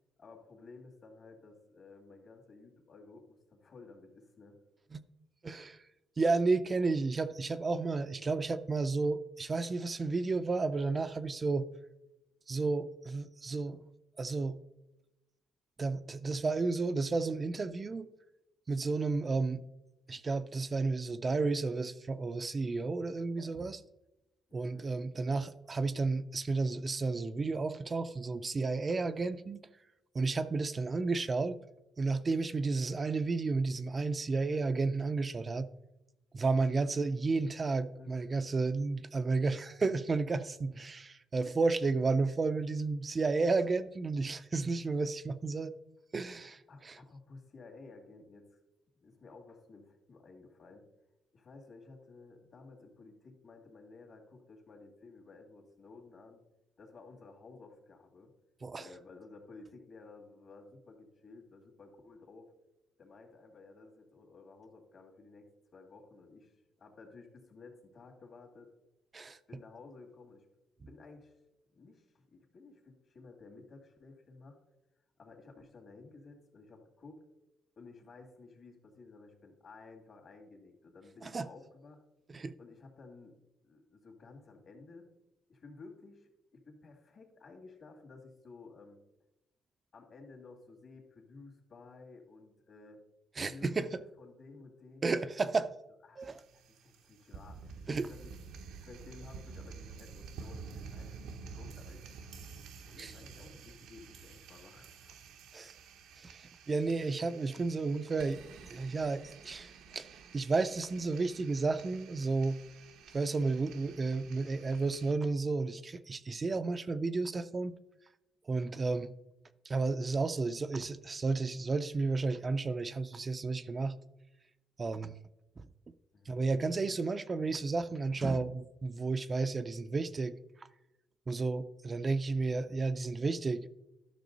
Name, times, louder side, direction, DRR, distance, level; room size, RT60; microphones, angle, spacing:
voice 1, 0.2-4.6 24.5-24.9 38.0-38.3 46.4-48.6 49.0-50.9 51.3-56.4 56.8-58.3 58.7-62.5 63.0-68.7 69.5-70.5 70.8-71.4 71.7-74.6 75.2-77.2 77.8-82.0 82.6-83.4 83.6-85.0 85.5-89.0 89.9-93.0 93.4-95.1 96.1-98.5 98.8-102.1 102.9-105.2 126.1-126.5, left 3 dB, 50° left, 2 dB, 2.3 m, -54 dB
voice 2, 5.4-5.8 6.2-11.7 12.5-13.8 14.2-14.6 15.8-18.1 18.7-19.6 20.1-23.8 24.5-29.6 30.1-31.6 32.0-35.7 36.3-45.7 46.1-47.0 58.6-58.8 69.1-69.4 81.2-81.5 82.3-82.5 93.4-93.9 95.0-95.7 96.2-96.3 97.9-98.1 103.0-103.1 105.5-105.7 106.2-108.4 108.7-112.6 113.1-117.8 118.5-119.1 119.7-124.0 124.8-125.1 125.6-125.7 126.3-130.3 131.3-133.7, right 3 dB, 35° right, 11 dB, 0.4 m, -32 dB
sound 1, 96.2-115.1, right 5 dB, 85° right, 0.8 m, -50 dB
12.0 x 6.0 x 3.9 m, 0.94 s
cardioid pair, 90°, 0 cm